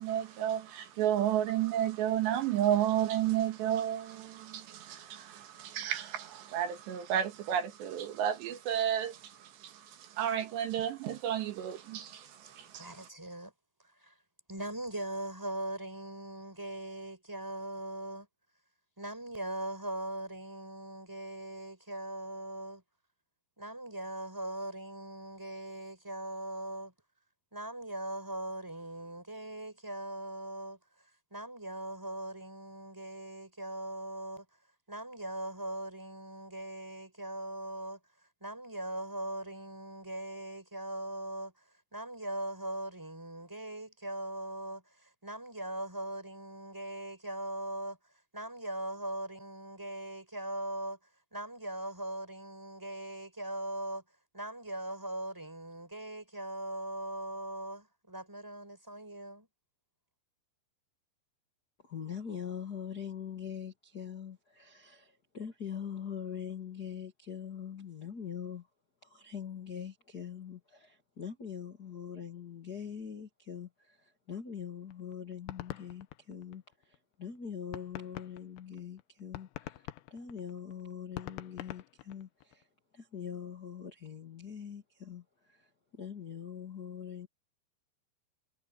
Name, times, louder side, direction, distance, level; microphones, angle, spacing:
voice 1, 0.0-13.1, right 10 dB, 80° right, 3.9 m, -32 dB
voice 2, 12.7-13.5 13.8-14.1 14.5-18.3 19.0-22.8 23.6-26.9 27.5-30.8 31.3-34.4 34.9-38.0 38.4-41.5 41.9-48.0 48.3-51.0 51.3-54.0 54.3-59.5, right 1 dB, 5° right, 4.7 m, -40 dB
voice 3, 61.8-68.7 69.0-82.7 82.9-87.3, left 8 dB, 40° left, 1.5 m, -43 dB
sound 1, 74.9-77.0 77.4-77.5 77.7-82.6, left 16 dB, 80° left, 3.0 m, -45 dB
omnidirectional pair, 5.0 m